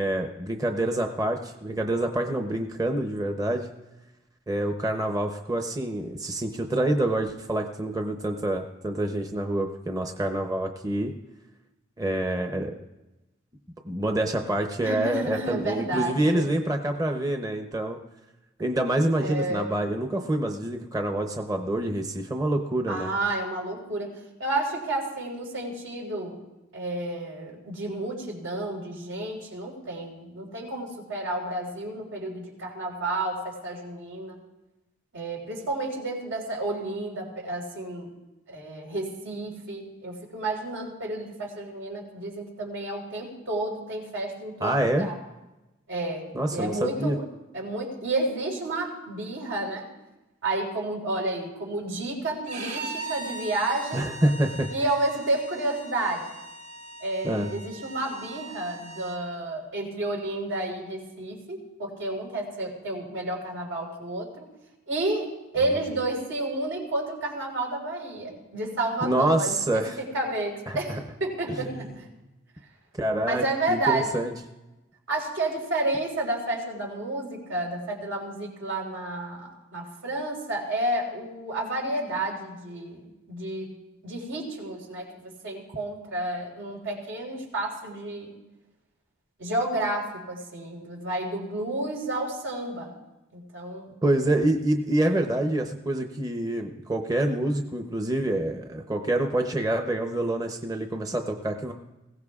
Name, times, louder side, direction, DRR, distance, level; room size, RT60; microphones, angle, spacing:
voice 1, 0.0-3.7 4.5-11.1 12.0-12.7 13.8-18.0 18.6-23.1 44.6-45.1 46.3-47.2 53.9-54.7 57.2-57.5 69.0-70.0 70.7-70.8 71.6-71.9 72.9-74.3 94.0-101.7, right 1 dB, 20° right, 4 dB, 0.7 m, -27 dB
voice 2, 14.8-16.5 19.2-19.8 22.9-24.1 24.4-26.4 26.7-34.4 35.1-38.1 38.5-45.2 45.9-47.2 47.5-49.9 50.4-54.0 54.7-56.2 57.0-64.4 64.9-65.3 65.5-69.8 70.1-71.9 73.3-74.2 75.1-83.7 84.0-88.3 89.4-92.9 93.3-93.9, right 2 dB, 85° right, -1 dB, 4.3 m, -31 dB
Bowed string instrument, 52.4-59.2, right 3 dB, 55° right, 4.5 m, -39 dB
20.5 x 16.5 x 2.4 m, 1.0 s
head